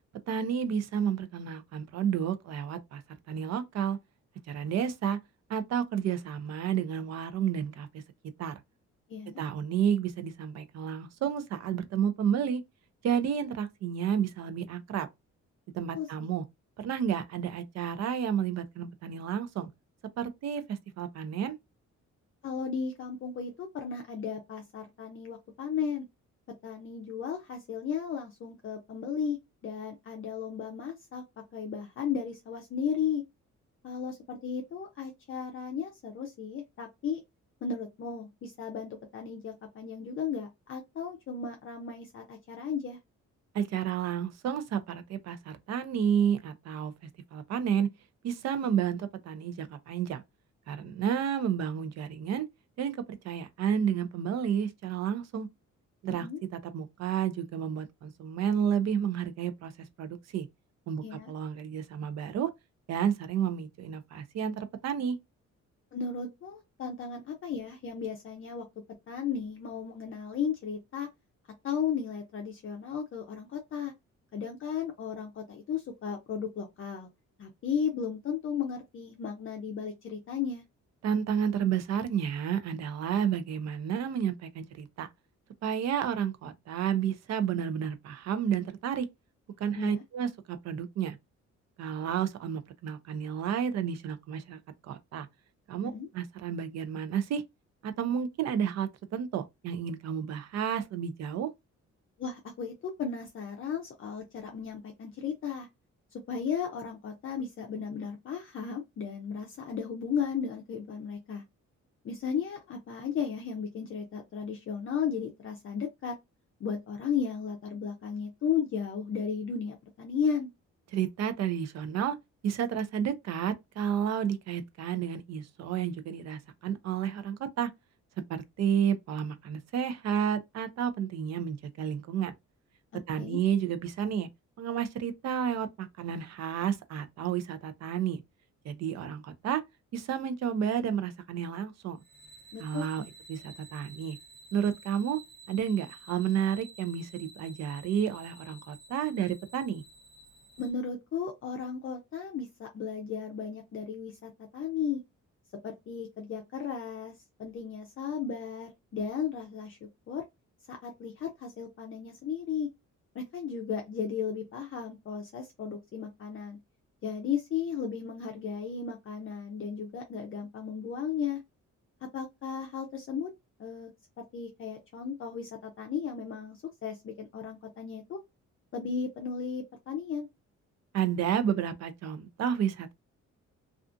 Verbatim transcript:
Petani bisa memperkenalkan produk lewat pasar tani lokal, acara desa, atau kerjasama dengan warung dan kafe sekitar. Iya. Cerita unik bisa disampaikan langsung saat bertemu pembeli, jadi interaksinya bisa lebih akrab. Di tempat Betul sih. kamu, pernah nggak ada acara yang melibatkan petani langsung, seperti festival panen? Kalau di kampungku itu pernah ada pasar tani waktu panen. Petani jual hasilnya langsung ke pembeli dan ada lomba masak pakai bahan dari sawah sendiri. Kalau seperti itu acaranya seru sih, tapi menurutmu bisa bantu petani jangka panjang juga nggak? Atau cuma ramai saat acara aja? Acara langsung seperti pasar tani atau festival panen bisa membantu petani jangka panjang karena membangun jaringan dan kepercayaan dengan pembeli secara langsung. Hmm, Interaksi tatap muka juga membuat konsumen lebih menghargai proses produksi, membuka ya. peluang kerjasama baru, dan sering memicu inovasi antar petani. Menurutmu tantangan apa ya yang biasanya waktu petani mau mengenalin cerita atau nilai tradisional ke orang kota? Kadang kan orang kota itu suka produk lokal, tapi belum tentu mengerti makna di balik ceritanya. Tantangan terbesarnya adalah bagaimana menyampaikan cerita supaya orang kota bisa benar-benar paham dan tertarik, bukan Ya, hanya suka produknya. Kalau soal memperkenalkan nilai tradisional ke masyarakat kota, kamu mm. penasaran bagian mana sih? Atau mungkin ada hal tertentu yang ingin kamu bahas lebih jauh? Wah, aku itu penasaran soal cara menyampaikan cerita, supaya orang kota bisa benar-benar paham dan merasa ada hubungan dengan kehidupan mereka. Misalnya apa aja ya yang bikin cerita tradisional jadi terasa dekat buat orang yang latar belakangnya itu jauh dari dunia pertanian. Cerita tradisional bisa terasa dekat kalau dikaitkan dengan isu yang juga dirasakan oleh orang kota, seperti pola makan sehat atau pentingnya menjaga lingkungan. Oke, Petani juga bisa nih mengemas cerita lewat makanan khas atau wisata tani. Jadi orang kota bisa mencoba dan merasakannya langsung. betul Kalau sih. ikut wisata tani, menurut kamu ada nggak hal menarik yang bisa dipelajari oleh orang kota dari petani? Menurutku orang kota bisa belajar banyak dari wisata tani, seperti kerja keras, pentingnya sabar, dan rasa syukur saat lihat hasil panennya sendiri. Mereka juga jadi lebih paham proses produksi makanan. Jadi sih lebih menghargai makanan dan juga nggak gampang membuangnya. Apakah hal tersebut eh, seperti kayak contoh wisata tani yang memang sukses bikin orang kotanya itu lebih peduli pertanian? Ada beberapa contoh wisata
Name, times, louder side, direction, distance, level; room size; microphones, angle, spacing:
voice 1, 0.3-3.0 3.3-4.0 4.5-5.2 5.5-8.0 8.4-8.6 9.4-12.6 13.0-15.1 15.7-16.4 16.8-19.7 20.2-21.6 43.5-46.9 47.3-47.9 48.2-50.2 50.7-52.5 52.8-55.5 56.0-56.3 56.6-59.7 60.0-60.5 60.9-62.5 62.9-65.2 81.0-85.1 85.6-89.1 89.6-91.2 91.8-94.6 94.9-95.3 95.7-97.4 97.8-101.5 120.9-122.2 122.4-127.7 128.3-132.3 133.1-134.3 134.6-138.2 138.6-139.6 139.9-142.0 142.6-143.0 143.3-144.2 144.5-145.2 145.5-149.8 180.9-182.9, right 8 dB, 60° right, 0.5 m, -31 dB
voice 2, 9.1-9.4 15.9-16.3 22.4-26.0 26.6-31.2 31.5-33.2 33.8-37.2 37.6-43.0 56.1-56.4 61.0-61.3 65.9-68.6 69.1-71.1 71.6-73.9 74.3-77.1 77.4-80.6 89.7-90.0 95.8-96.1 102.2-105.7 106.1-111.4 112.0-116.2 116.6-120.5 133.2-133.4 142.5-143.1 150.6-155.0 155.6-157.1 157.4-159.8 160.1-160.2 160.7-162.7 163.1-166.6 167.0-171.4 172.1-173.3 173.6-173.9 174.2-178.2 178.7-180.3, left 7 dB, 45° left, 0.5 m, -35 dB
sound 1, 142.0-150.7, right 3 dB, 30° right, 0.9 m, -53 dB
2.4 x 2.4 x 2.5 m
cardioid pair, 150°, 30 cm